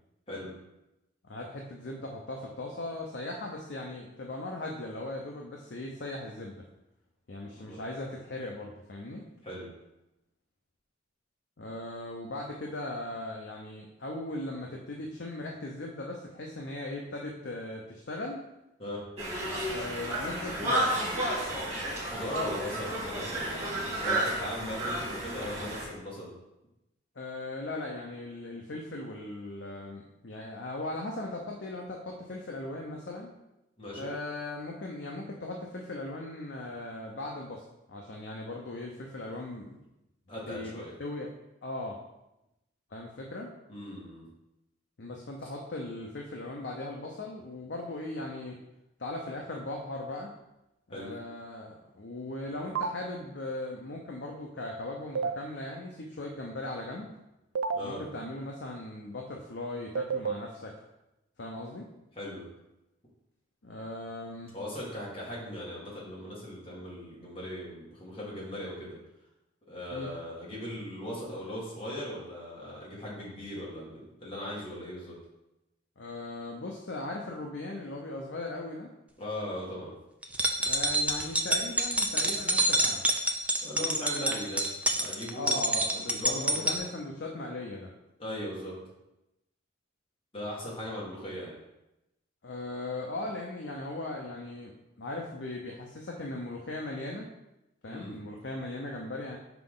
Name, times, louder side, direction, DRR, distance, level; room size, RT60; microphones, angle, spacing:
voice 1, 1.2-6.6 7.3-9.2 11.6-18.4 19.7-20.9 27.2-33.3 33.9-39.8 40.5-41.3 41.6-42.0 42.9-43.5 45.0-48.6 49.0-50.3 50.9-57.1 57.8-60.8 61.4-61.9 63.6-64.5 69.9-70.1 76.0-78.9 80.6-83.0 85.3-87.9 92.4-94.7 95.0-97.3 97.8-99.4, left 2 dB, 55° left, 0 dB, 0.7 m, -38 dB
Conversation, 19.2-25.9, right 1 dB, 30° right, 2.1 m, -32 dB
voice 2, 22.0-26.3 33.8-34.1 40.3-40.9 43.7-44.2 50.9-51.1 57.7-58.0 62.1-62.5 64.5-69.0 69.7-75.2 79.2-79.9 83.6-84.7 84.9-85.6 85.9-86.8 88.2-88.7 90.3-91.6 97.9-98.1, left 1 dB, 25° left, -6 dB, 1.9 m, -39 dB
sound 1, 52.7-52.9 55.1-55.3 57.5-57.8 59.9-60.3, right 5 dB, 80° right, 0.3 m, -28 dB
sound 2, 80.2-86.8, right 1 dB, 5° right, 0.4 m, -27 dB
5.9 x 4.7 x 3.8 m, 0.93 s
head